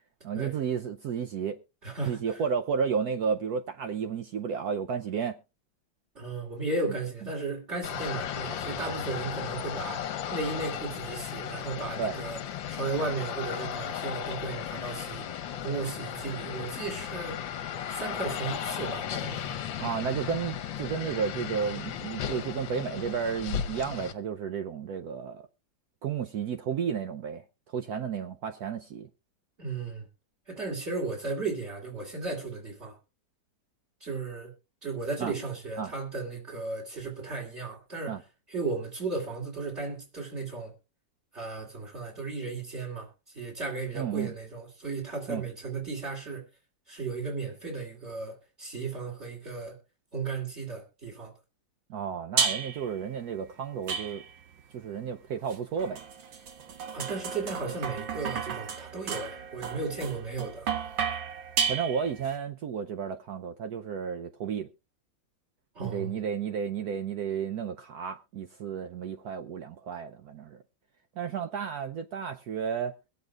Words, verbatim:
然后就自己自己洗，自己洗，或者或者有那个，比如说大的衣服你洗不了，有干洗店。嗯，我们也有干洗店，但是干洗店嘛，其实大部分人可能会把内衣内裤自己洗，然后把这个稍微外面或者是短袖都会拿到洗公共洗衣机里，我记是三块钱一次吧。啊，那就跟就跟那个这个就就跟北美这边一样呗，它就是这种这个公共洗衣机投币那种呗，投钱的那种，花钱的洗。嗯，哎，但是其实我在瑞典啊，就我现在住的地方，就是就是我在这里上学，啊啊它的那个其实不太一样。但是啊因为我们租的房子都是单都是那种，呃，怎么说呢，都是一人一间嘛，也价格也比较贵的嗯那种，所以它在嗯每层的地下室是有一个免费的一个洗衣房和一个烘干机的地方的。哦，那人家就是人家这个 condo 就就是人家配套不错呗。啊，但是这边好像每一个这种它都有哎，我没有见过没有的。反正我以前住过这边的 condo，它就是投币的，你得哦，你得你得你得你得弄个卡，一次什么一块五两块的，反正是。但是上大这大学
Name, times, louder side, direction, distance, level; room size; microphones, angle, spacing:
voice 1, 0.2-1.6 2.1-5.4 12.0-12.2 19.8-25.4 26.0-29.1 35.2-35.3 35.8-35.9 38.1-38.2 43.9-44.3 45.3-45.4 51.9-54.2 54.7-56.0 61.7-64.7 65.8-70.6 71.2-72.9, right 7 dB, 65° right, 1.1 m, -32 dB
voice 2, 1.8-2.4 6.1-12.4 12.7-17.4 17.9-19.5 29.6-30.1 30.5-33.0 34.0-34.5 34.8-38.2 38.5-40.7 41.3-46.4 46.9-49.7 50.1-51.3 56.9-60.7 65.7-66.2, right 3 dB, 35° right, 3.0 m, -35 dB
sound 1, 7.8-24.1, left 9 dB, 80° left, 1.6 m, -35 dB
sound 2, 52.4-52.9 53.9-54.5 55.5-62.3, right 6 dB, 85° right, 2.0 m, -33 dB
23.5 x 8.1 x 2.4 m
omnidirectional pair, 2.0 m